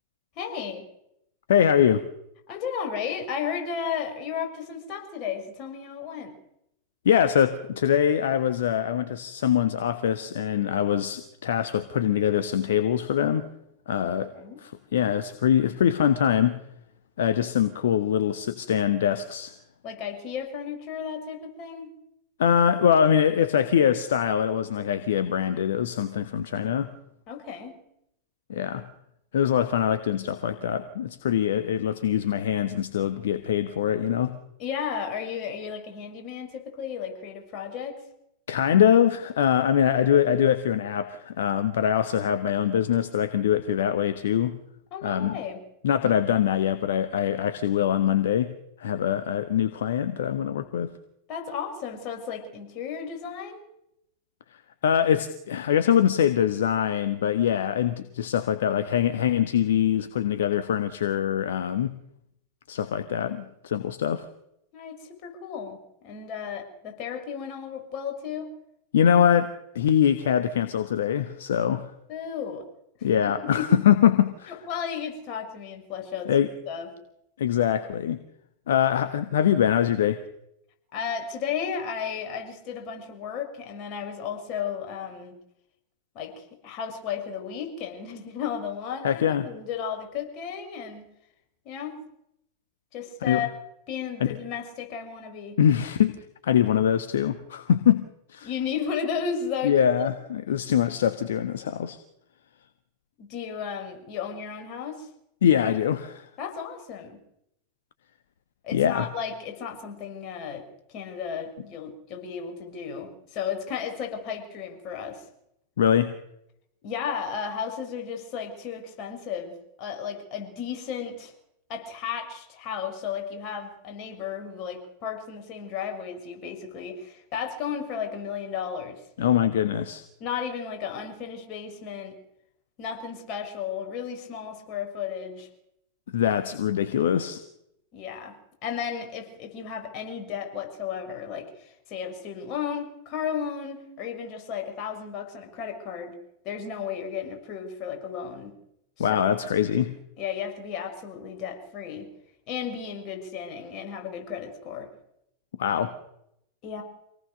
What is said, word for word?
Hey, Hey, how are you? I'm doing all right. I heard uh, you were up to some stuff today, so tell me how it went. Yeah, so today I was uh, I went to someone's office and I was tasked with putting together some tables for them. Uh, Okay. f- yeah, it's a pretty it's a pretty fun time. Uh, just some cool little sit stand desks. Like IKEA furniture, that type of thing? Uh, well, I mean it, it's IKEA style. It wasn't like IKEA branded. It was something from China. Okay. Yeah, it was a lot of fun. I like doing stuff like that. It's pretty. It, it lets me use my hands and still get paid for it. You know. Yeah, are you are you like a handyman typically, like creative projects? Kind of. Uh, I mean, I, I do it. I do it through an app, um, but I also have my own business that I can do it through that way too. Oh, no Um, way. Not that I've done that yet, but I, I actually will on Monday. I have a, a new client that I'm going to work with. That's awesome. So it's like interior design? Uh, it's. I guess I wouldn't say design, but yeah, and just stuff like that, like hanging hanging T Vs, putting together furniture, um, stuff like that. Simple stuff. All right, super cool. And uh, the therapy went all well too? You know what? He had to cancel today, so Boo. yeah. Well, you get to talk to me and flesh out some E- stuff. Exactly. Uh, h- have you been? How's your day? Uh, today I I just did a bunch of work and then I was also um like housewife of the week and did all the Heck laundry yeah. and did all the cooking and you know just I uh need, being I the need, domestic I want to be. I need one of those too. You need one of those? Is that what you said? Yeah, there's too much stuff to do in this house. Do you um you own your own house? Yeah, I do. That's awesome. It's not Yeah. like it's not something uh Canada you'll you'll be able to do. So it's kind it's like a pipe dream for us. Really? Yeah, uh, houses are just like too expensive. Uh, like a decent attached house, so like you have a neighbor who like parks in the same driveway as you, basically. That's going for like a million dollars. Oh my goodness. Not even like an unfinished basement, nothing special, really small square footage. That's ridiculous. Yeah. And then if if you have any debt whatsoever, like say you have a student loan, car loan, or even just like a thousand bucks on a credit card, there's no way you're getting approved for like a loan. So Wow, that's crazy. yeah, you have to be absolutely debt free and be in good standing and have a good credit score. Wow. Yeah.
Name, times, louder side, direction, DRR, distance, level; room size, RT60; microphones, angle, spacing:
voice 1, 0.4-0.8 2.5-6.3 14.3-14.6 19.8-21.9 27.3-27.7 34.6-37.9 44.9-45.6 51.3-53.6 64.7-65.8 66.0-68.5 72.1-72.6 73.6-73.7 74.5-76.3 76.7-76.9 80.9-85.3 86.1-91.1 91.6-91.9 92.9-93.5 93.9-95.6 98.4-100.1 103.2-105.1 106.4-107.2 108.6-110.6 110.9-115.2 116.8-119.5 119.8-121.3 121.7-129.4 130.2-132.1 132.8-135.5 137.9-138.3 138.6-146.1 146.4-148.5 149.0-149.2 150.2-152.0 152.5-154.9 156.6-156.8, left 7 dB, 40° left, 3 dB, 6.3 m, -34 dB
voice 2, 1.5-2.0 7.0-13.4 13.9-14.3 14.6-16.6 17.2-19.5 22.4-26.9 28.5-28.8 29.3-34.4 38.5-44.6 45.0-45.4 45.8-48.5 48.8-50.9 54.8-61.9 62.7-64.3 68.9-71.9 73.0-74.6 76.2-76.5 77.4-78.2 78.7-80.2 89.0-89.5 93.2-93.4 94.2-94.4 95.6-98.5 99.6-102.0 105.4-106.3 108.7-109.1 115.8-116.1 129.2-130.0 136.1-137.4 149.0-149.9 155.6-155.9, left 9 dB, 60° left, 11 dB, 1.3 m, -23 dB
26.5 x 18.5 x 6.7 m, 0.78 s
figure-of-eight pair, 90°, 0 cm